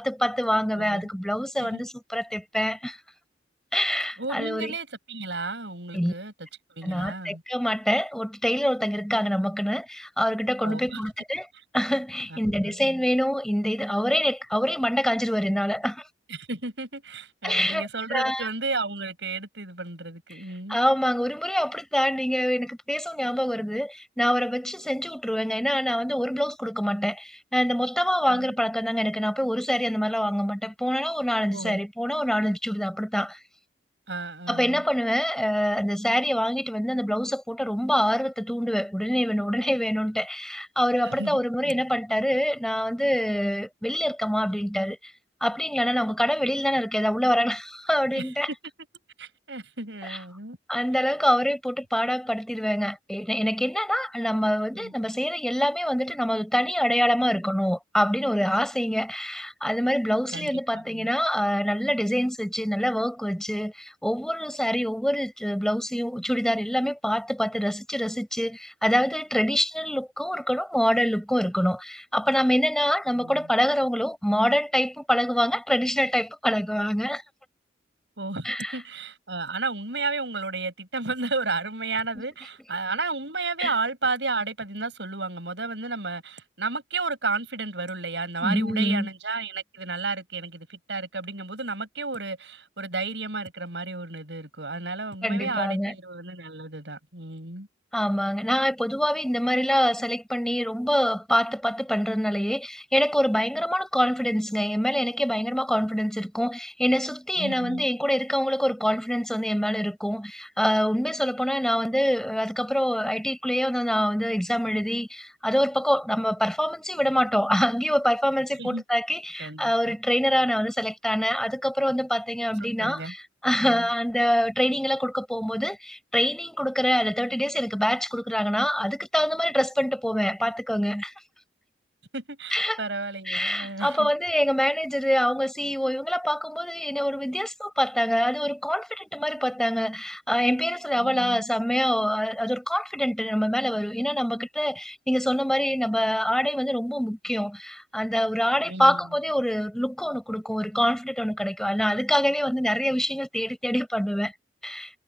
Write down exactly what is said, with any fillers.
பாத்து பாத்து வாங்குவேன். அதுக்கு ப்ளவுஸ வந்து சூப்பரா தெப்பேன். ஓ! அது ஒரு நீங்களே தப்பீங்களா? உங்களுக்கு தச்சுக்குவீங்களா? நான் தைக்க மாட்டேன். ஒரு டெய்லர் ஒருத்தங்க இருக்காங்க நமக்குன்னு. அவர்கிட்ட கொண்டு போய் ஓ! குடுத்துட்டு, இந்த டிசைன் வேணும். இந்த இது அவரே நெக் அவரே மண்ட காய்ஞ்சிருவாரு என்னால. அ நீங்க சொல்றதுக்கு நான் வந்து அவங்களுக்கு எடுத்து இது பண்றதுக்கு. ம். ஆமாங்க. ஒரு முறை அப்படித்தான் நீங்க எனக்கு பேசவும் ஞாபகம் வருது. நான் அவர வச்சு செஞ்சு விட்டுருவேங்க. ஏன்னா, நான் வந்து ஒரு ப்ளவுஸ் குடுக்க மாட்டேன். அ இந்த மொத்தமா வாங்குற பழக்கம் தாங்க எனக்கு. நான் போய் ஒரு சாரி அந்த மாரிலாம் வாங்க மாட்டேன். போனேன்னா ஒரு நாலு, அஞ்சு ஓ! சாரி, போனா ஒரு நாலு, அஞ்சு சுடிதார் அப்படித்தான். ஆ, அப்ப என்ன ஆ. பண்ணுவேன், அ அந்த சாரிய வாங்கிட்டு வந்து அந்த ப்ளவுஸ போட்டு ரொம்ப ஆர்வத்த தூண்டுவேன். உடனே வேணும், உடனே வேணுன்ட்டு. அவரு அப்படித்தான் ஒரு முறை என்ன பண்ட்டாரு, நான் வந்து வெளில இருக்கேன்ம்மா அப்படின்ட்டாரு. அப்படிங்களாண்ணா நான் உங்க கடை வெளில தானே இருக்கு. ஏதா உள்ள வரேனா அப்படின்ட்டேன். அந்த அளவுக்கு அவரே போட்டு பாடா படுத்திருவேங்க. என எனக்கு என்னன்னா, நம்ம வந்து ம். நம்ம செய்ற எல்லாமே வந்துட்டு நம்ம ஒரு தனி அடையாளமா இருக்கணும், அப்படின்னு ஒரு ஆசைங்க. அது மாரி ப்ளவுஸ்லயும் வந்து கண்டிப்பாங்க. பார்த்தீங்கன்னா, அ நல்ல டிசைன்ஸ் வச்சு, நல்ல வொர்க் வச்சு, ஒவ்வொரு சாரி, ஒவ்வொரு ச ப்ளவுஸையும், சுடிதார் எல்லாமே பார்த்து, பார்த்து ரசிச்சு, ரசிச்சு, அதாவது ட்ரெடிஷனல் லுக்கும் இருக்கணும், மாடர்ன் லுக்கும் இருக்கணும். அப்ப நம்ம என்னன்னா, நம்ம கூட ம். பழகுறவங்களும் மாடர்ன் டைப்பும் பழகுவாங்க, ட்ரெடிஷனல் டைப்பும் பழகுவாங்க. ஓ! அ ஆனா உண்மையாவே உங்களுடைய திட்டம் வந்து ஒரு அருமையானது. அ ஆனா உண்மையாவே ஆள் பாதி, ஆடை பாதின்னு தான் சொல்லுவாங்க. மொத வந்து நம்ம நமக்கே ஒரு கான்ஃபிடென்ட் வரும் இல்லையா? இந்த மாரி உடை ம். அணிஞ்சா எனக்கு இது நல்லா இருக்கு, எனக்கு இது ஃபிட்டா இருக்கு அப்படிங்கும்போது நமக்கே ஒரு ஒரு தைரியமா இருக்கிற மாரி ஒண்ணு இது இருக்கும். அதனால உண்மையாவே ஆடை கண்டிப்பாங்க. தேர்வு வந்து நல்லது தான். ம். ஆமாங்க. நான் பொதுவாவே இந்த மாரிலாம் செலக்ட் பண்ணி ரொம்ப பாத்து, பாத்து பண்றதுனாலயே, எனக்கு ஒரு பயங்கரமான கான்ஃபிடன்ஸ்ங்க. என் மேல எனக்கே பயங்கரமா கான்ஃபிடன்ஸ் இருக்கும். என்ன சுத்தி என்ன வந்து ம். என் கூட இருக்கவங்களுக்கு ஒரு கான்ஃபிடன்ஸ் வந்து என் மேல இருக்கும். அ உண்மைய சொல்லப்போனா நான் வந்து அஹ் அதுக்கப்புறம் ஐடிக்குள்ளேயே வந்து நான் வந்து எக்ஸாம் எழுதி, அது ஒரு பக்கம் நம்ம பெர்ஃபார்மன்ஸே விடமாட்டோம். அங்கேயும் ஒரு பெர்ஃபார்மன்ஸே போட்டு தாக்கி, அ ஒரு கண்டிப்பா. ட்ரெய்னரா நான் வந்து செலக்ட் ஆனேன். அதுக்கப்புறம் வந்து பாத்தீங்க அப்டின்னா, சூப்பருங்க. ம். அந்த ட்ரெய்னிங் எல்லாம் குடுக்க போம்போது, ட்ரெய்னிங் குடுக்குற அந்த முப்பது டேஸ் எனக்கு பேட்ச் குடுக்குறாங்கன்னா, அதுக்கு தகுந்த மாரி ட்ரெஸ் பண்ணிட்டு போவேன். பாத்துக்கோங்க. பரவாயில்லைங்க. அப்ப வந்து எங்க மேனேஜரு, அவங்க சிஇஓ இவங்கலாம் பார்க்கும்போது என்ன ஒரு வித்தியாசமா பார்த்தாங்க. அது ஒரு கான்ஃபிடென்ட் மாரி பார்த்தாங்க. அ என் பேர சொல்லி அவளா ம். செம்மையா அ அது ஒரு கான்ஃபிடென்ட் நம்ம மேல வரும். ஏன்னா நம்ம கிட்ட நீங்க சொன்ன மாரி நம்ம ஆடை வந்து ரொம்ப முக்கியம். அந்த ஒரு ஆடை ம். பார்க்கும்போதே ஒரு லுக் ஒண்ணு குடுக்கும். ஒரு கான்ஃபிடென்ட் ஒண்ணு கிடைக்கும். நான் அதுக்காகவே வந்து நெறைய விஷயங்கள் தேடி தேடி பண்ணுவேன்.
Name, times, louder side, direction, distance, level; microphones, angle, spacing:
voice 1, 0.0-3.0 3.7-4.7 5.9-6.1 6.8-11.5 11.7-16.0 17.4-17.8 18.1-18.5 20.7-33.4 34.5-45.0 45.4-48.5 50.0-50.2 50.7-77.2 78.4-78.7 83.6-83.7 88.4-89.1 95.2-95.9 97.9-123.2 123.4-131.1 132.5-132.8 133.3-154.3 154.6-154.9, equal, 5° left, 6.1 m, -25 dB
voice 2, 0.7-1.1 1.6-1.8 4.2-6.3 6.7-7.4 10.6-11.0 11.5-11.6 12.3-12.8 16.3-20.8 28.2-28.5 31.5-31.8 34.1-34.8 41.0-41.4 41.6-41.8 48.1-48.3 49.2-50.6 54.7-54.9 60.3-61.1 73.1-73.5 78.2-97.7 107.4-107.9 118.6-118.8 119.4-120.0 122.6-123.1 123.6-123.9 132.1-134.1 141.0-141.4 148.6-149.1, right 3 dB, 80° right, 6.6 m, -33 dB
head